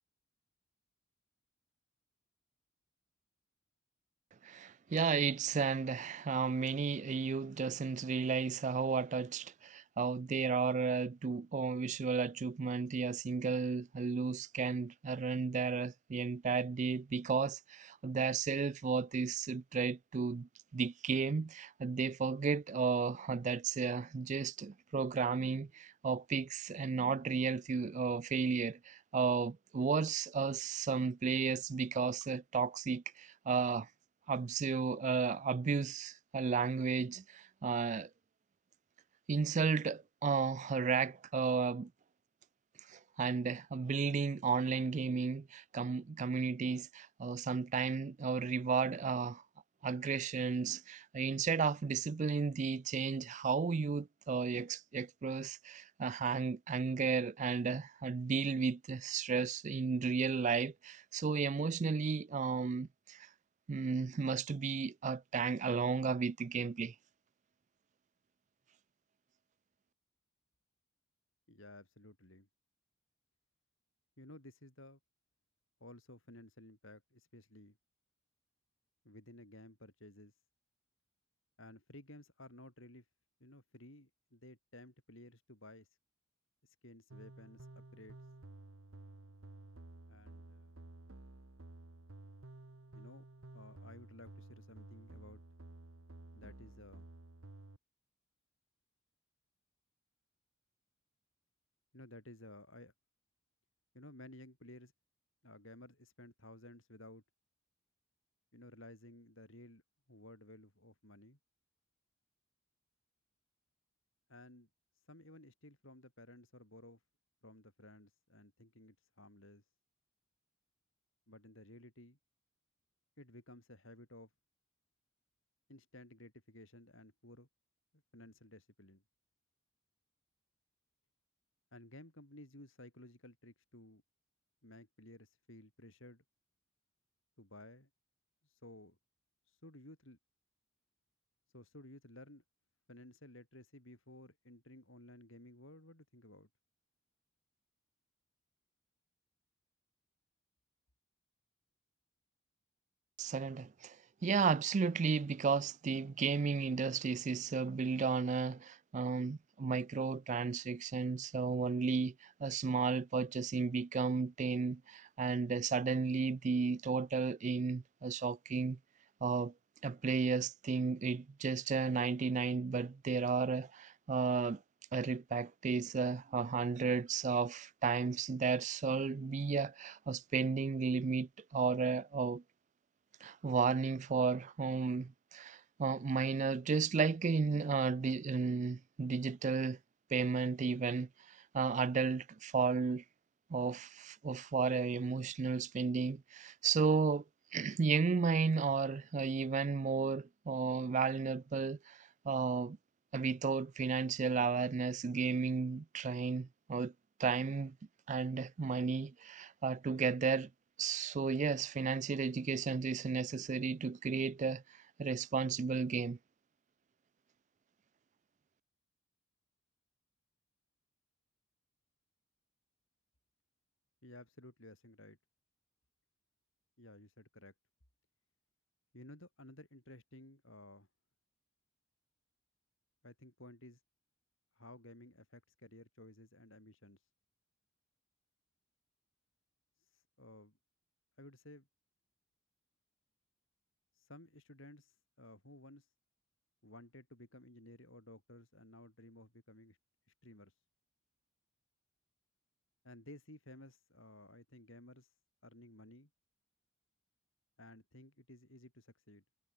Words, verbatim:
Yeah, it's and uh, many youth doesn't realize how attached uh, they are uh, to uh, visual achievement. A single loose can run their entire day because their self worth is tied to the game. They forget uh, that's uh, just programming or picks and not real fu- uh, failure. Uh, worse, uh, some players because uh, toxic. Uh, abuse, uh, abuse uh, language, uh, insult, uh, rack, uh, and uh, building online gaming com- communities uh, sometimes uh, reward uh, aggressions instead of discipline. The change how you uh, ex- express uh, hang- anger and uh, deal with stress in real life. So emotionally um, Mm, must be a tag along with the gameplay. Yeah, absolutely. You know, this is the also financial impact, especially within a game purchases. And free games are not really, you know, free. They tempt players to buy s- skins, weapons, upgrades, and uh, you know, uh, I would like to share something about that is, uh, you know, that is, uh, I, you know, many young players, uh, gamers spend thousands without, you know, realizing the real world value of money, and some even steal from the parents or borrow from the friends and thinking it's harmless, but in the reality, it becomes a habit of instant gratification and poor financial discipline. And game companies use psychological tricks to make players feel pressured to buy. So, should youth so should youth learn financial literacy before entering online gaming world? What do you think about? Second, yeah, absolutely, because the gaming industry is uh, built on a um, microtransactions. So only a small purchasing become ten, and uh, suddenly the total in a shocking. Uh, a players think it just uh, ninety-nine, but there are uh, a repact is uh, uh, hundreds of times. There should be a, a spending limit or a, a warning for um, uh, minor, just like in, uh, di- in digital payment. Even uh, adult fall of, of for uh, emotional spending. So young mind are uh, even more uh, vulnerable uh, without financial awareness. Gaming train uh, time and money uh, together. So yes, financial education is necessary to create a responsible game. Yeah, absolutely, I think right. Yeah, you said correct. You know, the another interesting, uh, I think, point is how gaming affects career choices and ambitions. S- Uh, I would say some students uh, who once wanted to become engineer or doctors and now dream of becoming st- streamers, and they see famous, uh, I think, gamers earning money and think it is easy to succeed.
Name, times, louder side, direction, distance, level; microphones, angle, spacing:
voice 1, 4.4-33.9 34.3-38.1 39.3-41.9 42.9-49.4 49.8-63.3 63.7-66.9 153.2-154.0 154.2-168.8 169.2-169.5 169.8-174.6 174.9-182.4 183.2-189.8 190.1-193.0 193.5-197.2 197.5-202.8 203.1-206.9 207.2-207.7 208.1-210.5 210.8-216.2, right 5 dB, 35° right, 0.3 m, -33 dB
voice 2, 71.5-72.5 74.2-75.0 75.8-77.8 79.0-80.3 81.6-83.1 83.4-85.9 86.6-88.2 90.1-90.7 92.9-93.2 93.5-95.4 96.3-97.1 101.9-102.9 103.9-104.9 105.4-107.2 108.5-109.8 110.1-111.4 114.3-114.7 115.1-117.0 117.4-119.6 121.3-122.2 123.2-124.3 125.7-127.5 128.1-129.0 131.7-134.0 134.6-136.2 137.4-137.9 138.4-139.0 139.5-140.2 141.5-142.4 142.9-146.5 224.0-225.2 226.8-227.5 228.9-230.9 233.0-233.8 234.5-237.0 239.8-240.5 241.2-241.7 243.9-245.9 246.6-249.8 250.2-250.5 252.8-255.1 255.4-256.1 257.6-259.2, left 1 dB, 70° left, 6.0 m, -55 dB
sound 1, 87.1-97.8, right 2 dB, 80° right, 1.4 m, -54 dB
head